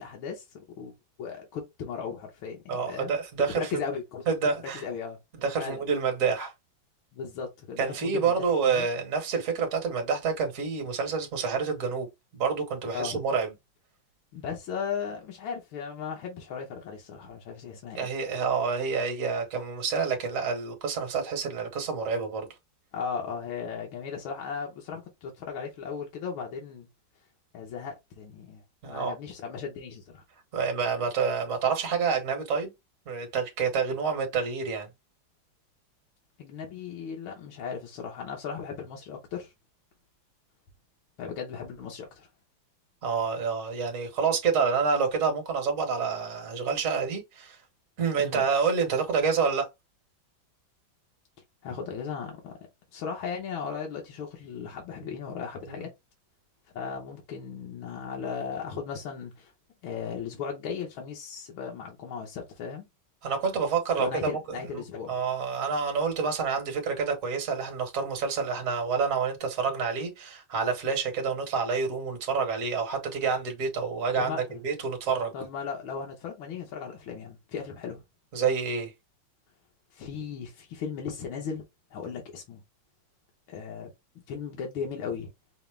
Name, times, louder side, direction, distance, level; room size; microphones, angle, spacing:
voice 1, 0.0-3.1 3.5-4.2 4.7-5.2 5.6-5.8 7.1-8.9 12.9-13.2 14.3-18.1 22.9-26.9 27.5-30.2 36.4-39.5 41.2-42.3 48.2-48.5 51.6-52.6 52.9-55.9 56.7-59.5 59.8-62.9 64.0-65.2 74.2-74.6 75.3-78.0 79.9-81.6 81.9-82.6 83.5-83.9 84.2-85.3, left 6 dB, 90° left, 1.8 m, -37 dB
voice 2, 2.7-3.7 4.3-4.8 5.4-6.5 7.8-12.1 12.3-13.5 18.0-22.5 28.8-29.1 30.5-32.7 33.1-34.9 43.0-47.6 48.0-49.7 55.7-55.8 63.2-64.4 64.7-64.8 65.1-75.3 78.3-78.9, right 5 dB, 45° right, 1.4 m, -28 dB
5.5 x 2.0 x 3.3 m
omnidirectional pair, 2.2 m